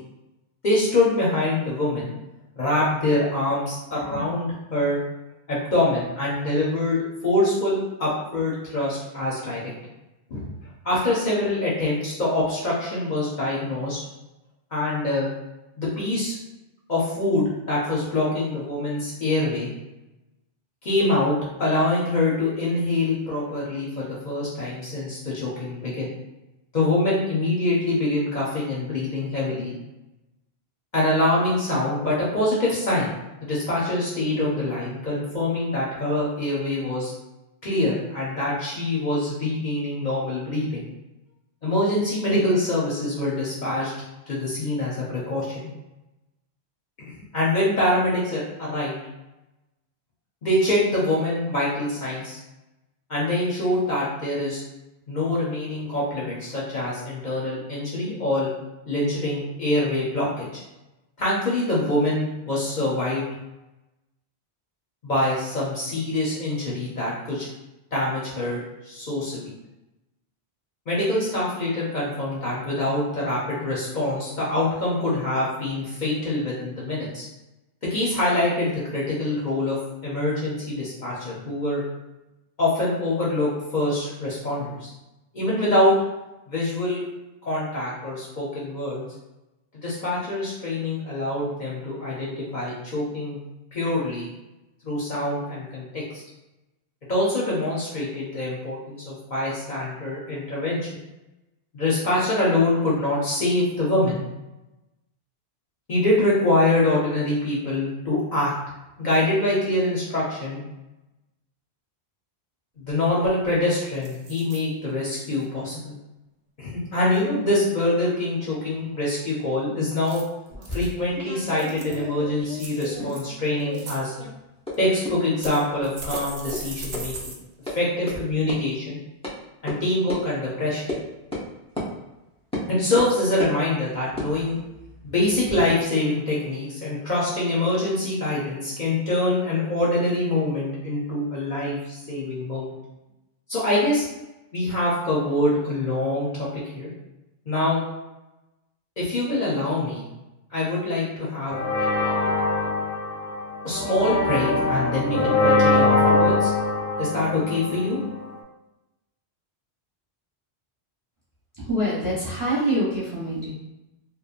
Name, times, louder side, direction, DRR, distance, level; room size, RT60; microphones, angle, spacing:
voice 1, 0.6-2.1 2.6-5.0 5.5-9.7 10.3-10.5 10.8-14.0 14.7-15.3 15.8-16.4 16.9-19.7 20.8-21.3 21.6-26.1 26.7-29.7 30.9-33.1 33.4-37.1 37.6-40.9 41.6-43.9 44.3-45.7 47.0-49.0 50.4-52.4 53.1-54.6 55.1-58.5 58.9-60.6 61.2-63.3 65.0-67.5 67.9-69.5 70.9-77.3 77.8-79.8 80.0-81.8 82.6-84.9 85.3-86.0 86.5-87.0 87.4-89.0 89.7-93.4 93.7-94.3 94.8-96.2 97.1-100.9 101.7-104.2 105.9-108.5 109.0-110.6 112.8-115.9 116.6-120.2 120.7-124.1 124.8-127.3 127.7-129.0 129.6-130.8 132.7-134.6 135.0-142.8 143.5-144.0 144.5-146.9 147.5-147.8 149.0-150.0 150.5-151.5 153.6-156.5 157.0-158.0, left 2 dB, 50° left, -6 dB, 0.7 m, -24 dB
sound 1, 113.2-113.6 114.0-114.6 115.1-115.4 119.9-120.9 121.4-122.0 122.5-123.2 123.6-124.0 124.7-124.8 125.4-127.4 127.6-127.7 128.1-128.2, right 2 dB, 75° right, 0.8 m, -38 dB
sound 2, 120.5-123.3 123.6-124.3 124.7-124.8 125.0-125.1 125.4-125.5 126.1-126.2 126.5-126.6 126.9-127.0 127.4-127.7 128.1-128.2 128.5-128.6 129.2-129.3 129.7-129.8 130.1-130.2 130.9-131.0 131.3-131.5 131.8-131.9 132.5-132.7 133.0-133.6 134.1-135.6, left 1 dB, 10° left, 0.3 m, -33 dB
sound 3, 151.5-158.3, left 2 dB, 80° left, 0.8 m, -22 dB
voice 2, 161.6-163.5, equal, 20° right, -8 dB, 0.7 m, -25 dB
2.9 x 2.1 x 2.4 m, 0.97 s
omnidirectional pair, 1.1 m